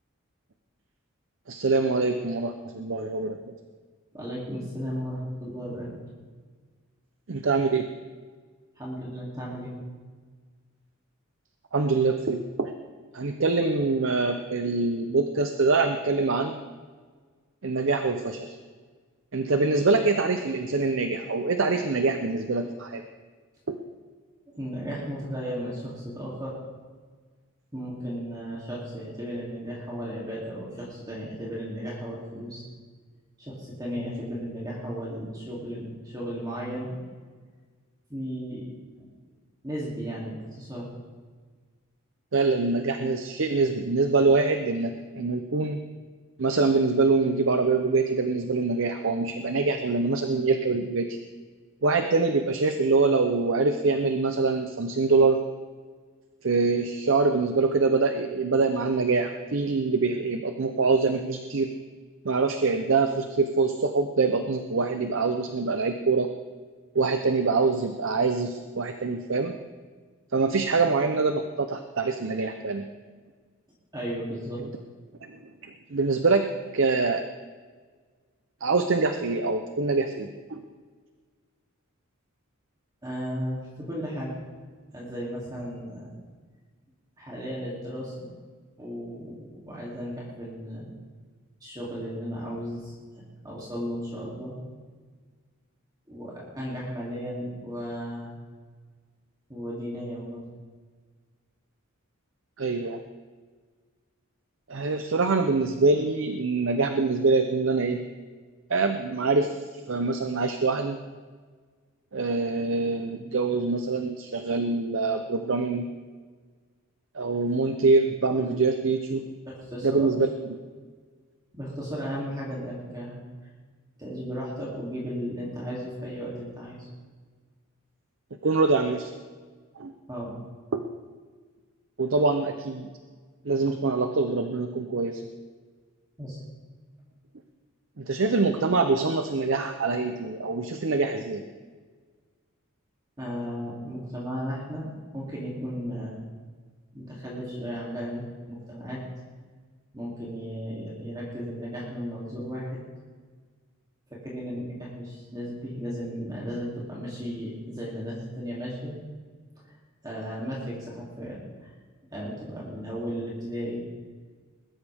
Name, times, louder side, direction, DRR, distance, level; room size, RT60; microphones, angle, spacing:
voice 1, 1.5-3.4 7.3-7.8 11.7-12.7 13.1-16.6 17.6-18.6 19.3-23.0 23.7-23.8 42.3-45.8 46.4-51.2 51.8-55.4 56.4-61.7 62.2-66.3 66.9-69.6 70.3-72.9 75.3-77.2 78.6-80.6 102.6-103.0 104.7-108.0 108.7-109.6 109.9-111.0 112.1-115.9 117.1-119.3 119.8-120.3 128.4-129.1 129.8-129.9 130.7-130.8 132.0-132.9 133.4-135.2 138.0-141.4, right 3 dB, 60° right, 7 dB, 0.7 m, -24 dB
voice 2, 4.1-6.0 8.8-9.7 24.6-26.5 27.7-32.6 33.4-37.0 38.1-38.7 39.0-39.1 39.6-40.9 73.9-74.6 83.0-84.4 84.9-86.2 87.2-88.3 88.8-90.8 91.6-93.0 93.4-94.6 96.1-98.3 99.5-100.4 119.5-120.1 121.5-123.2 124.0-126.9 130.1-130.4 136.2-136.4 143.2-146.2 146.9-148.2 148.5-149.0 149.9-152.8 154.1-159.0 159.7-159.8 160.0-161.7 162.1-163.8, equal, 15° right, -5 dB, 2.9 m, -35 dB
20.5 x 13.0 x 3.6 m, 1.5 s
head